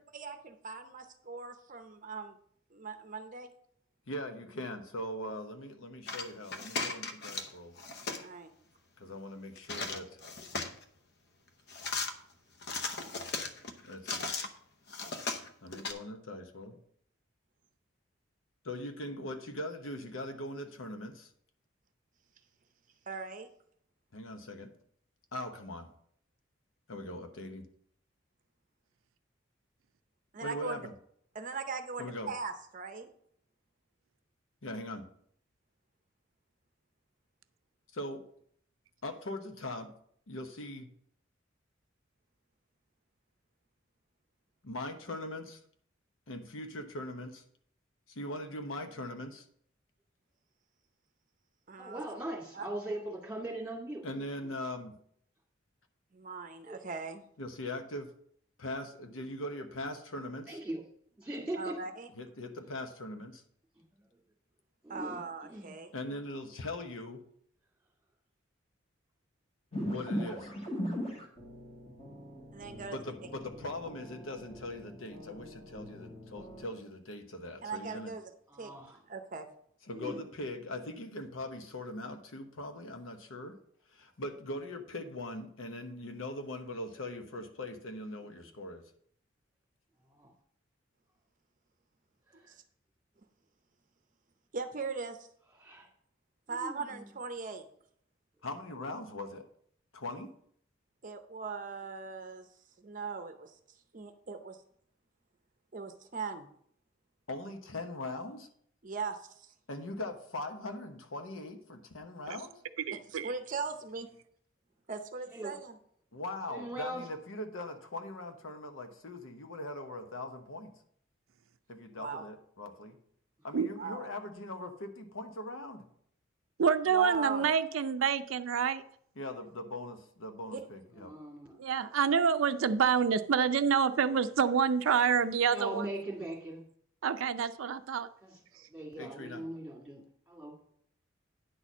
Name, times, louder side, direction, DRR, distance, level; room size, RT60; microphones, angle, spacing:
voice 1, 0.1-2.4 2.7-3.5 8.2-8.5 15.0-15.2 23.1-23.5 30.3-30.9 31.3-33.1 51.7-52.0 52.5-52.7 56.1-57.2 61.6-62.1 64.9-65.9 72.5-73.0 77.6-78.3 78.6-78.7 79.1-79.5 92.5-92.6 94.5-95.3 96.5-97.6 101.0-102.5 102.8-103.6 103.9-104.6 105.7-106.5 108.8-109.5 113.1-114.1 114.9-115.8 122.0-122.3 123.8-124.1 126.9-127.5 130.5-130.6, right 4 dB, 40° right, 7 dB, 0.6 m, -39 dB
voice 2, 4.1-7.8 9.0-10.2 13.8-14.3 15.6-16.8 18.7-21.3 24.1-24.7 25.3-25.9 26.9-27.6 30.4-30.9 32.0-32.3 34.6-35.0 37.9-38.2 39.0-39.9 40.3-40.9 44.6-45.6 46.3-47.4 48.1-49.5 54.0-54.9 57.4-58.1 58.6-60.6 62.2-63.4 65.9-67.2 69.9-70.5 72.9-78.1 79.9-83.6 83.9-88.8 98.4-99.5 99.9-100.3 107.3-108.5 109.7-112.6 116.1-120.7 121.7-123.0 123.4-125.8 129.2-131.1 139.0-139.4, left 1 dB, 85° left, 7 dB, 1.0 m, -41 dB
sound 1, 6.1-7.5 7.8-8.2 9.6-10.8 11.7-12.1 12.6-14.5 14.9-15.9, left 3 dB, 55° left, 0.8 m, -37 dB
voice 3, 51.8-54.1 56.7-56.8 60.5-60.8 61.2-61.8 64.8-65.7 78.5-79.0 79.9-80.2 88.1-88.2 90.1-90.3 92.4-92.5 95.6-95.9 96.5-97.1 115.3-115.6 116.5-117.0 131.0-131.5 135.5-136.6 138.2-138.4 138.7-140.5, right 1 dB, 5° right, -2 dB, 2.2 m, -40 dB
Brother Isnt Home, 69.7-76.7, equal, 30° left, 2.0 m, -40 dB
voice 4, 112.9-113.3 123.5-123.7 126.6-128.8 131.6-135.9 137.0-138.1, right 7 dB, 90° right, 11 dB, 0.5 m, -27 dB
9.6 x 4.2 x 6.1 m, 0.65 s
head